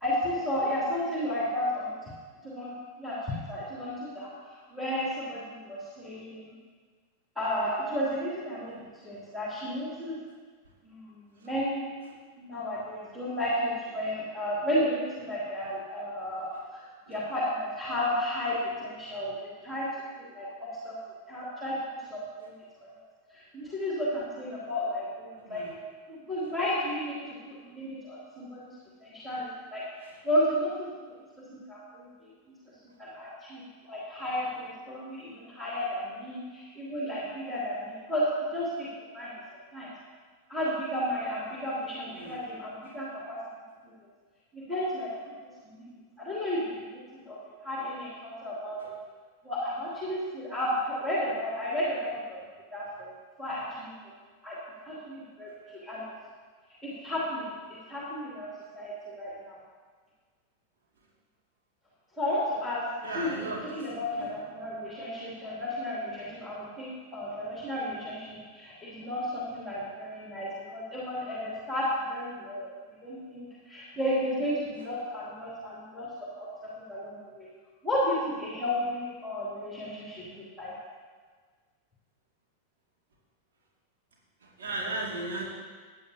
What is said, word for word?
I still saw, yeah, something like that on Tik- it was on, yeah, Twitter. It was on Twitter where somebody was saying uh it was a lady that made the tweet that she noticed mm, men nowadays don't like it when uh when they notice like their uh their partners have high potential. They try to put like obstacles, they try try to put some limits on it. You see, this is what I'm saying about like goals. Like, because why do you need to put limits on somebody's potentiality? Like, once you notice, okay, this person can go big, this person can achieve like higher goals, probably even higher than me, even like bigger than me. Because it just takes the mind sometimes. Has bigger mind and bigger vision, bigger dream, and bigger capacity to do this. You tend to like put this limit. I don't know if you've noticed or if you've had any encounter about this, but I've actually seen, I've he- read about, I read about it on the dark web before I actually knew it, and it's actually very true, and it's it's happening. It's happening in our society right now. So I want to ask, since we're talking about transactional relationship, transactional relationship, and we think uh, transactional relationship is not something like very nice because even if it starts very well, you don't think there, there's going to be lots and lots and lots of obstacles along the way. What do you think a healthy uh, relationship should look like? Yeah, that's enough.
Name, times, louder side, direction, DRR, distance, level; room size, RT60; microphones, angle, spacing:
voice 1, 0.0-2.1 2.4-2.7 3.0-6.5 7.4-10.2 10.8-11.9 12.4-19.3 19.6-19.9 20.2-20.5 20.8-21.0 21.3-21.8 22.1-22.2 22.8-23.0 23.3-25.7 26.1-27.2 27.5-28.7 29.0-30.9 31.5-32.3 33.0-38.2 38.5-39.3 39.7-39.9 40.5-43.4 44.5-45.1 45.6-47.4 47.6-48.8 49.4-52.4 52.7-53.1 53.4-53.9 54.4-54.6 54.8-56.1 56.8-57.6 57.9-59.6 62.1-62.8 63.1-63.5 63.7-72.7 73.0-76.1 76.4-76.5 76.9-77.5 77.8-80.7, left 1 dB, ahead, -7 dB, 2.7 m, -33 dB
voice 2, 25.3-25.7 26.4-26.5 30.0-30.1 42.1-42.4 48.8-48.9 63.0-64.3 84.4-85.4, right 2 dB, 60° right, -3 dB, 2.1 m, -37 dB
15.5 x 9.9 x 2.8 m, 1.5 s
figure-of-eight pair, 90°, 0 cm